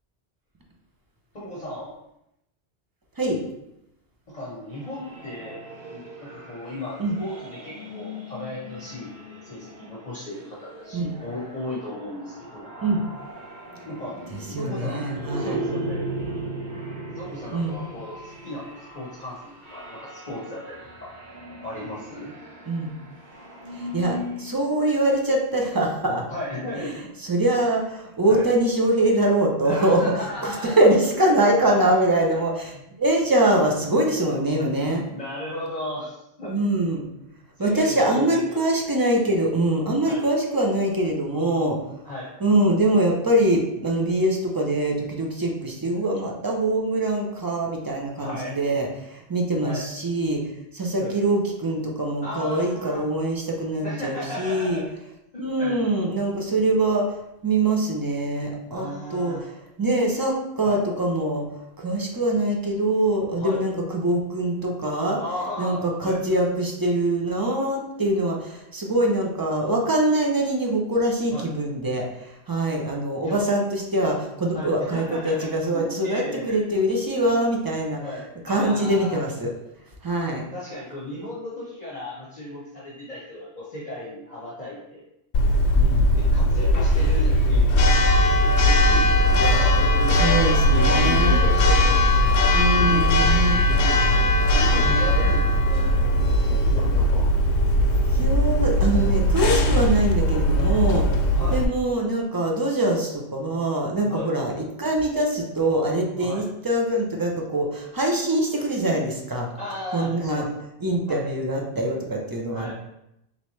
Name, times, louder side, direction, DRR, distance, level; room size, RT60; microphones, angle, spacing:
voice 1, 1.3-1.9 4.3-5.6 5.9-9.1 9.4-12.7 13.8-14.2 14.5-15.1 15.4-16.1 17.1-21.1 21.6-22.3 26.3-27.0 28.3-28.5 29.6-30.7 31.6-31.9 35.0-36.6 37.3-38.6 40.0-40.2 42.0-42.3 45.9-46.0 48.1-48.6 49.6-49.8 51.0-51.1 52.2-53.0 53.8-54.8 55.3-55.8 56.1-56.6 58.7-59.4 60.6-60.8 63.4-63.6 65.2-66.2 71.3-71.5 73.2-73.4 74.5-76.6 78.0-79.2 80.5-85.0 86.1-88.0 88.6-89.7 90.0-92.0 92.8-93.1 94.5-95.9 96.4-97.3 101.3-101.6 104.1-104.3 106.2-106.4 109.6-110.5 111.1-111.2 112.5-112.7, left 1 dB, 40° left, -7 dB, 1.0 m, -35 dB
sound 1, 4.7-24.5, equal, 50° right, 0.9 m, -38 dB
voice 2, 14.5-15.6 17.5-17.8 22.7-22.9 23.7-26.2 27.2-30.0 30.4-35.0 36.4-37.1 37.6-41.8 42.4-50.4 50.7-54.8 55.4-59.5 59.8-61.5 61.8-65.2 65.6-78.0 78.4-79.5 80.0-80.4 85.8-86.1 90.1-91.5 92.5-94.0 98.1-101.1 101.5-109.5 109.9-110.4 110.8-112.7, right 1 dB, 25° right, 0 dB, 0.5 m, -23 dB
Church bell, 85.3-101.7, left 1 dB, 80° left, 0.9 m, -19 dB
3.9 x 3.4 x 3.1 m, 0.84 s
omnidirectional pair, 1.1 m